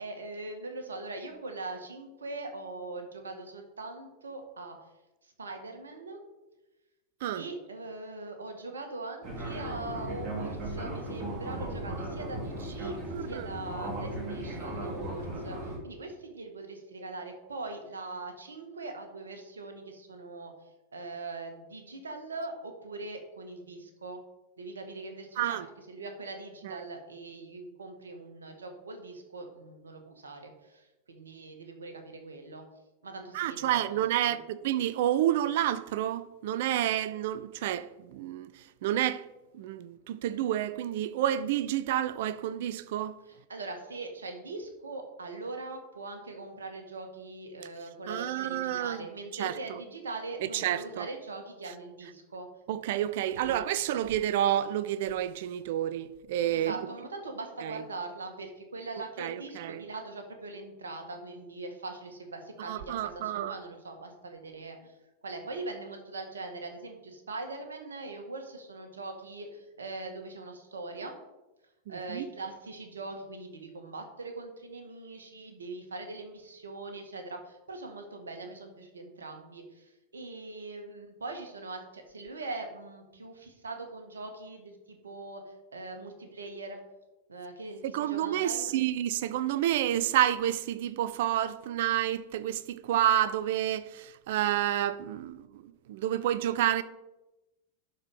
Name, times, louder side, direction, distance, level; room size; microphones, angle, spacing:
voice 1, 0.0-4.8 5.2-6.2 7.3-20.5 20.9-24.2 24.6-25.6 25.9-32.6 33.0-34.4 43.3-52.5 53.3-53.6 56.5-64.9 65.2-71.1 71.9-86.8 87.3-88.7, right 3 dB, 70° right, 1.6 m, -41 dB
Fixed-wing aircraft airplane, 9.2-15.8, right 1 dB, 35° right, 2.9 m, -37 dB
voice 2, 13.1-13.5 25.4-25.7 26.6-26.8 33.3-38.5 38.8-39.3 39.5-43.2 48.1-49.1 49.3-49.6 50.5-51.1 52.7-56.8 57.6-57.8 59.2-59.8 62.7-63.5 71.9-72.3 87.8-96.8, right 12 dB, 55° right, 0.5 m, -29 dB
11.5 x 4.7 x 5.3 m
figure-of-eight pair, 90°, 0 cm